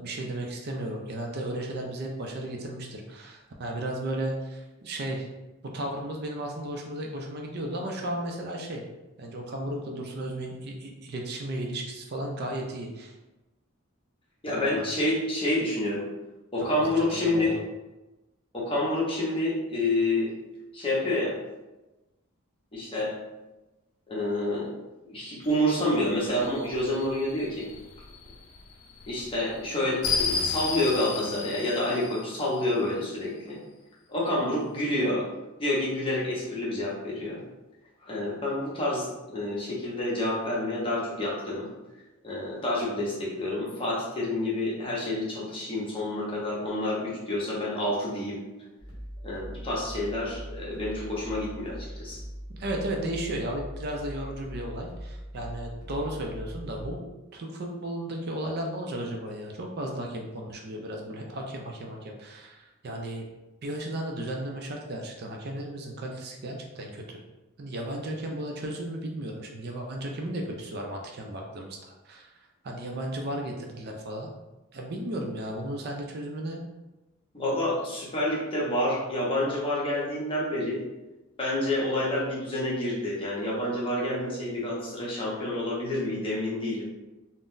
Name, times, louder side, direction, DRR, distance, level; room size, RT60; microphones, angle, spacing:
voice 1, 0.0-5.3 5.6-8.8 9.2-13.1 14.5-14.8 16.8-17.5 52.5-57.0 57.3-63.3 63.6-67.2 67.6-74.3 74.7-76.6, right 1 dB, 50° right, 1 dB, 0.4 m, -34 dB
voice 2, 14.4-16.1 16.5-17.5 18.5-20.3 20.7-21.4 22.7-23.2 24.1-24.7 25.0-27.7 29.1-33.6 34.1-35.3 35.6-37.4 38.0-41.7 42.2-48.4 49.2-52.2 77.3-80.8 81.4-86.8, left 1 dB, 25° left, -5 dB, 0.8 m, -28 dB
sound 1, 25.4-32.9, left 5 dB, 80° left, 0.4 m, -34 dB
sound 2, 48.8-57.0, equal, 25° right, 1.0 m, -41 dB
3.8 x 2.0 x 2.5 m, 1.1 s
head